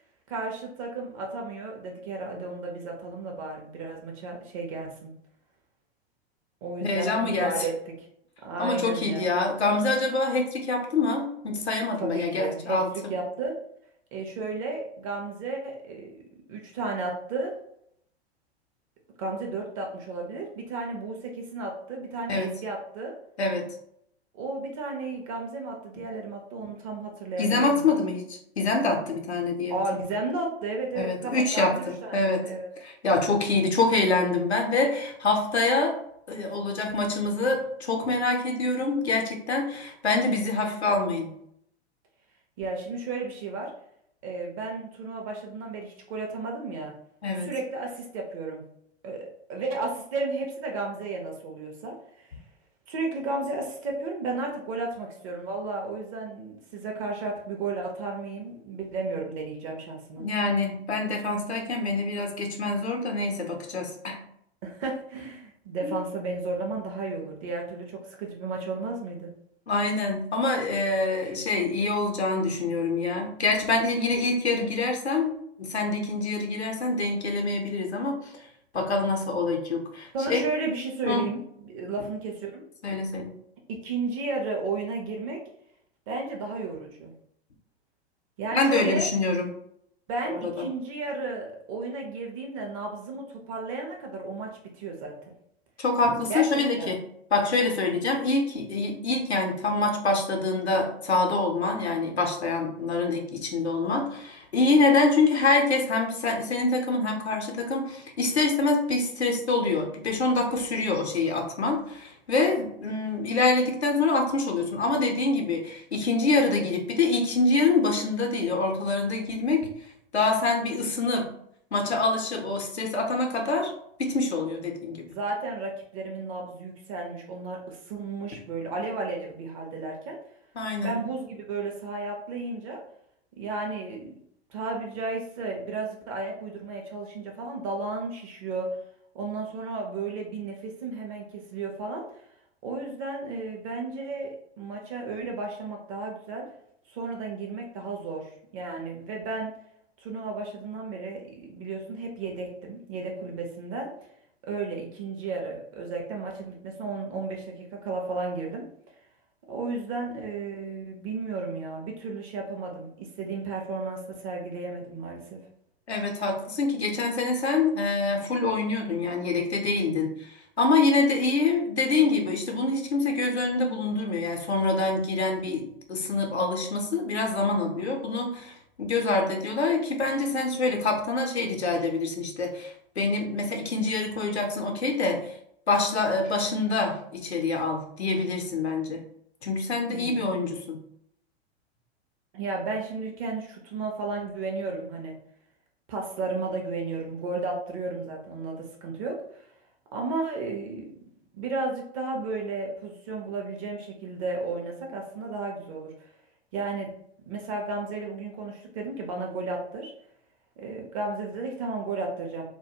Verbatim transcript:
Karşı takım atamıyor. Dedik herhalde onu da biz atalım da bari biraz maça şey gelsin. O Heyecan yüzden mı müdahale gelsin? ettik. Ama çok Aynen iyiydi ya. ya. Gamze acaba hat-trick yaptı mı? Hiç sayamadım ben ya. Tabii ki Gerçi hat-trick altı. yaptı. E şöyle Gamze üç tane attı. Gamze dört de atmış olabilir. Bir tane Buse kesin attı. Bir tane Evet. Ezgi attı. Evet. O bir taneyi Gamze mi attı, diğerleri mi attı onu tam Gizem hatırlayamıyorum. atmadı mı hiç? Gizem de attı bir tane diye Aa hatırlıyorum. Gizem de attı. Evet evet Evet. tamam Üç Gamze yaptı. üç tane attı. Evet. Evet. Ya çok iyiydi. Çok eğlendim ben ve haftaya e, olacak maçımızı çok merak ediyorum. Gerçekten bence bizi hafife almayın. Ya şimdi şöyle bir şey var. Ee, ben turnuva başladığından beri hiç gol atamadım ya. Evet. Sürekli asist yapıyorum. Ee, ve asistlerin hepsi de Gamze'ye nasıl oluyorsa. Sürekli Gamze'ye asist yapıyorum. Ben artık gol atmak istiyorum. Valla o yüzden size karşı artık bir gol atar mıyım bilemiyorum. Deneyeceğim şansımı. Yani ben defanstayken beni biraz geçmen zor da neyse bakacağız. Defansta beni zorlaman daha iyi olur. Diğer türlü çok sıkıcı bir maç olmaz mıydı? Aynen ama e, şey iyi olacağını düşünüyorum ya. Gerçi ben yine ilk yarı girersem sen de ikinci yarı girersen denk gelemeyebiliriz ama bakalım nasıl olacak. Sana Şey şöyle bir şey hı, söyleyeyim. Lafını kesiyorum. söyle söyle. İkinci yarı oyuna girmek bence daha yorucu. Yani Ben de öyle şöyle düşünüyorum bu ben arada. ikinci yarı oyuna girdiğimde nabzımı toparlayana kadar o maç bitiyor zaten. Çok haklısın. Şöyle Gerçekten. ki, bak şöyle söyleyeceğim. İlk ilk yani tam maç başladığında sahada olman, yani başlayanların ilk içinde olman iyi. Neden? Çünkü herkes hem sen, senin takımın hem karşı takım ister istemez bir stresli oluyor. beş on dakika sürüyor o şeyi atman ve ım, ilerledikten sonra atmış oluyorsun. Ama dediğin gibi ikinci yarıda girip bir de ikinci yarının başında değil, ortalarında girmek daha sen bir ısınıp maça alışıp o stresi atana kadar bitmiş oluyor dediğin gibi. Zaten rakiplerimin nabzı yükselmiş, onlar ısınmış böyle alev alev bir haldelerken Aynen. ben buz gibi böyle sahaya atlayınca yani tabiri caizse birazcık da ayak uydurmaya çalışınca falan dalağım şişiyor. Ondan sonra böyle bir nefesim hemen kesiliyor falan. O yüzden e, bence maça öyle başlamak daha güzel. Sonradan girmek daha zor. Yani ve ben turnuva başladığından beri e, biliyorsun hep yedektim. Yedek kulübesinden. Öyle ikinci yarı özellikle maçın bitmesine on on beş dakika kala falan girdim. O yüzden e, bilmiyorum ya. Bir türlü şey yapamadım. İstediğim performansı da sergileyemedim maalesef. Evet haklısın ki geçen sene sen e, full oynuyordun yani yedekte değildin. Ama yine de iyi dediğin gibi işte bunu hiç kimse göz önünde bulundurmuyor. Yani sonradan giren bir ısınıp alışması biraz zaman alıyor. Bunu göz ardı ediyorlar ki bence sen şöyle kaptana şey rica edebilirsin işte benim mesela ikinci yarı koyacaksın okey de başla e, başında içeriye al diyebilirsin bence. Çünkü sen de iyi bir Hmm. oyuncusun. Ya ben şimdi kendi şutuma falan güveniyorum. Hani paslarıma da güveniyorum. Gol de attırıyorum zaten. Onunla da sıkıntı yok. Ama e, birazcık daha böyle pozisyon bulabileceğim şekilde oynasak aslında daha güzel olur. Yani mesela Gamze ile bugün konuştuk dedim ki bana gol attır. E, Gamze de dedi ki tamam gol attıracağım.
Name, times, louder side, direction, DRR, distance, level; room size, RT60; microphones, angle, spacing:
voice 1, 0.3-5.1 6.6-7.9 8.4-9.3 12.0-13.6 14.1-16.2 16.5-17.5 19.2-23.1 24.3-27.9 29.7-32.7 42.6-43.7 44.2-46.9 47.4-48.6 49.0-52.2 52.9-60.2 64.6-69.3 80.1-82.6 83.7-85.4 86.1-87.1 88.4-89.1 90.1-95.1 96.3-96.5 96.8-96.9 125.1-130.2 130.8-132.8 133.4-134.2 134.5-138.8 139.1-142.0 142.6-146.5 146.9-149.5 150.0-153.9 154.4-158.7 159.5-165.4 189.9-190.2 192.3-195.2 195.9-199.2 199.9-200.9 201.3-206.1 206.5-206.9 207.3-209.9 210.6-212.5, right 3 dB, 30° right, 1 dB, 0.5 m, -33 dB
voice 2, 6.8-7.6 8.6-12.9 22.3-22.5 23.4-23.7 27.4-29.8 30.9-32.4 32.8-36.0 36.3-41.3 47.2-47.5 60.2-64.2 69.7-78.3 78.7-80.5 81.1-81.3 82.8-83.3 88.5-89.5 90.3-90.7 95.8-97.0 97.3-119.7 120.1-121.3 121.7-123.7 124.0-125.1 130.6-131.0 165.9-178.5 178.8-185.2 185.7-189.0 189.4-190.8, left 3 dB, 80° left, 3 dB, 0.6 m, -26 dB
2.2 x 2.1 x 2.8 m, 0.70 s
figure-of-eight pair, 95°, 32 cm